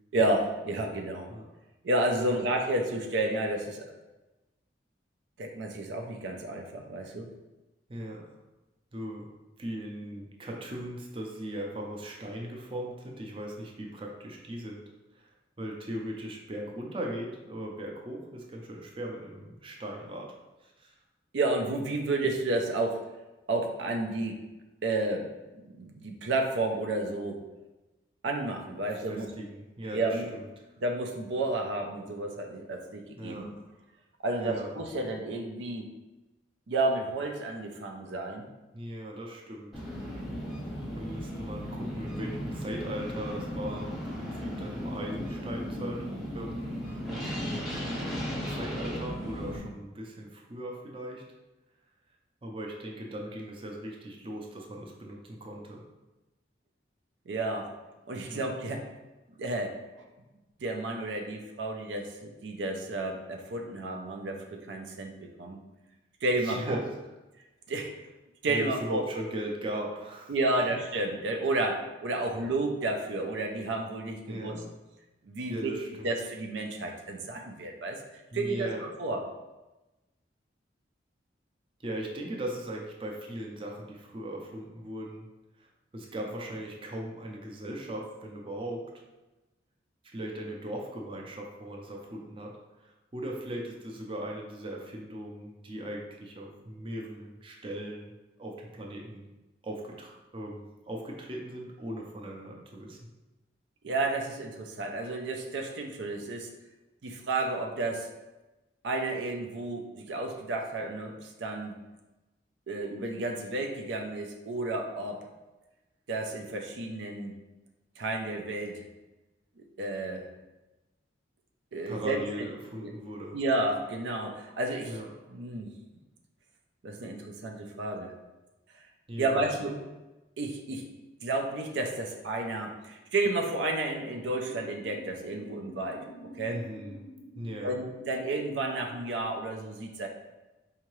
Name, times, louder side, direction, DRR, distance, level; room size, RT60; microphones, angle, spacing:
voice 1, 0.1-1.3 1.8-3.9 5.4-7.3 21.3-23.0 23.5-24.4 24.8-25.3 25.5-27.4 28.2-29.3 29.9-30.3 30.8-33.5 34.2-35.9 36.7-38.5 57.3-57.7 58.1-58.9 59.4-59.7 60.6-65.6 66.2-66.8 67.7-67.9 68.4-69.0 70.3-74.6 75.3-75.7 76.0-78.0 78.3-79.2 103.8-106.5 107.0-108.1 108.8-111.7 112.7-115.2 116.1-117.4 118.0-118.8 119.8-120.3 121.7-122.2 122.8-122.9 123.3-125.0 125.3-125.7 126.8-128.1 129.2-129.7 130.4-130.8 131.2-136.0 136.4-136.6 137.6-140.1, right 2 dB, 75° right, 3 dB, 0.5 m, -31 dB
voice 2, 7.9-8.2 8.9-9.3 9.6-14.9 15.1-15.3 15.6-20.3 20.6-20.9 29.1-30.4 33.2-33.5 34.4-34.7 38.7-39.8 40.9-46.6 48.5-51.2 52.4-55.8 58.3-58.5 66.4-66.9 68.5-70.3 72.3-72.6 74.3-74.7 75.5-76.1 78.3-78.9 81.8-85.3 85.6-88.9 90.0-98.1 98.4-99.3 99.6-103.0 121.9-123.4 124.8-125.1 129.1-129.8 136.5-137.0 137.3-137.8, right 1 dB, 30° right, -1 dB, 0.5 m, -39 dB
sound 1, 39.7-49.6, equal, ahead, 0.9 m, -36 dB
sound 2, 133.9-139.0, equal, 40° left, 0.5 m, -48 dB
4.6 x 2.8 x 3.1 m, 1.1 s
head